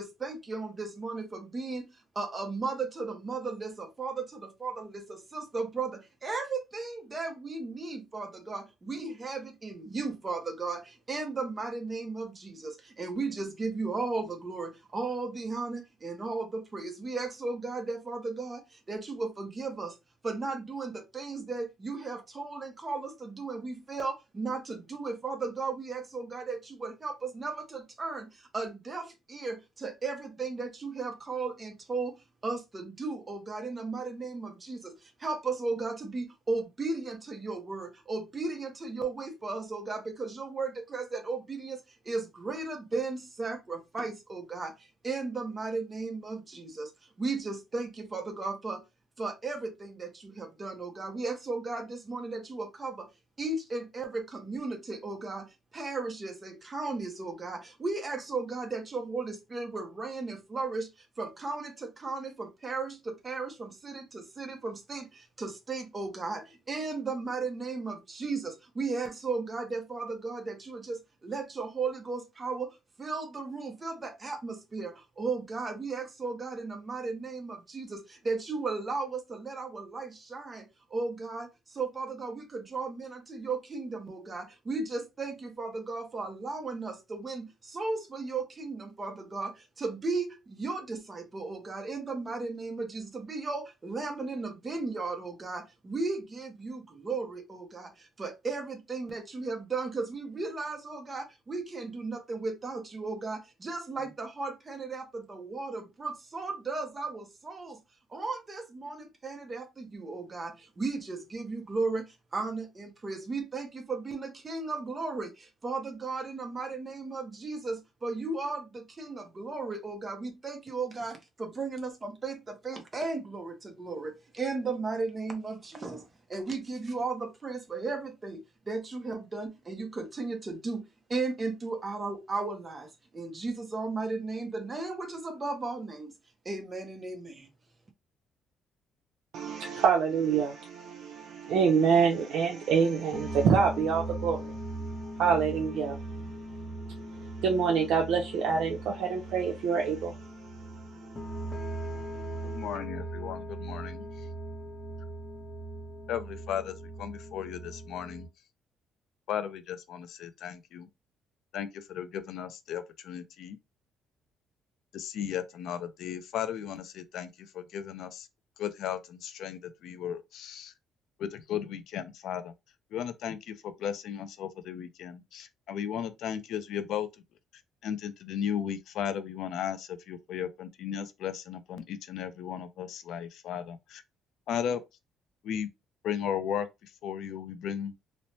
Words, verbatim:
Thank you on this morning for being a, a mother to the motherless, a father to the fatherless, a sister, brother. Everything that we need, Father God, we have it in you, Father God, in the mighty name of Jesus. And we just give you all the glory, all the honor, and all the praise. We ask, oh God, that, Father God, that you will forgive us for not doing the things that you have told and called us to do, and we fail not to do it. Father God, we ask, oh God, that you would help us never to turn a deaf ear to everything that you have called and told us to do, oh God, in the mighty name of Jesus. Help us, oh God, to be obedient to your word, obedient to your way for us, oh God, because your word declares that obedience is greater than sacrifice, oh God, in the mighty name of Jesus. We just thank you, Father God, for for everything that you have done, oh God. We ask, oh God, this morning that you will cover each and every community, oh God, parishes and counties, oh God. We ask, oh God, that your Holy Spirit will reign and flourish from county to county, from parish to parish, from city to city, from state to state, oh God. In the mighty name of Jesus, we ask, oh God, that Father God, that you would just let your Holy Ghost power fill the room, fill the atmosphere, oh God. We ask, oh God, in the mighty name of Jesus, that you will allow us to let our light shine, oh God. So, Father God, we could draw men unto your kingdom, oh God. We just thank you, Father God, for allowing us to win souls for your kingdom, Father God, to be your disciple, oh God, in the mighty name of Jesus, to be your lamb in the vineyard, oh God. We give you glory, oh God, for everything that you have done, because we realize, oh God, we can't do nothing without you, oh God. Just like the heart panted after the water brook, so does our souls on this morning panted after you, oh God. We just give you glory, honor, and praise. We thank you for being the King of glory, Father God, in the mighty name of Jesus, for you are the King of glory, oh God. We thank you, oh God, for bringing us from faith to faith and glory to glory, in the mighty name of Jesus. And we give you all the praise for everything that you have done and you continue to do in and throughout our, our lives. In Jesus' almighty name, the name which is above all names. Amen and amen. Hallelujah. Amen and amen. To God be all the glory. Hallelujah. Good morning. God bless you, Adam. Go ahead and pray if you are able. Good morning, everyone. Good morning. Heavenly Father, as we come before you this morning, Father, we just want to say thank you. Thank you for giving us the opportunity to see yet another day. Father, we want to say thank you for giving us good health and strength, that we were with a good weekend, Father. We want to thank you for blessing us over the weekend. And we want to thank you as we're about to enter into the new week, Father. We want to ask of you for your continuous blessing upon each and every one of us life, Father. Father, we bring our work before you. We bring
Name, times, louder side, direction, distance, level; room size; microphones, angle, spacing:
voice 1, 0.0-20.0 20.2-46.9 47.2-48.8 49.2-53.1 53.4-107.8 108.1-136.1 136.4-137.5, right 3 dB, 20° right, 0.6 m, -35 dB
voice 2, 139.3-144.6 145.2-146.0 146.9-151.7 151.9-152.6, right 6 dB, 70° right, 0.6 m, -27 dB
sound 1, 143.1-158.3, right 2 dB, 15° left, 0.7 m, -39 dB
voice 3, 152.4-154.1 156.1-158.3 159.3-160.9 161.5-163.6 164.9-168.3 168.6-170.7 171.2-172.5 172.9-177.1 177.8-184.0 184.5-184.8 185.4-185.7 186.0-186.7 187.0-187.9, left 9 dB, 70° left, 0.4 m, -35 dB
3.0 x 2.0 x 2.7 m
cardioid pair, 160°, 0 cm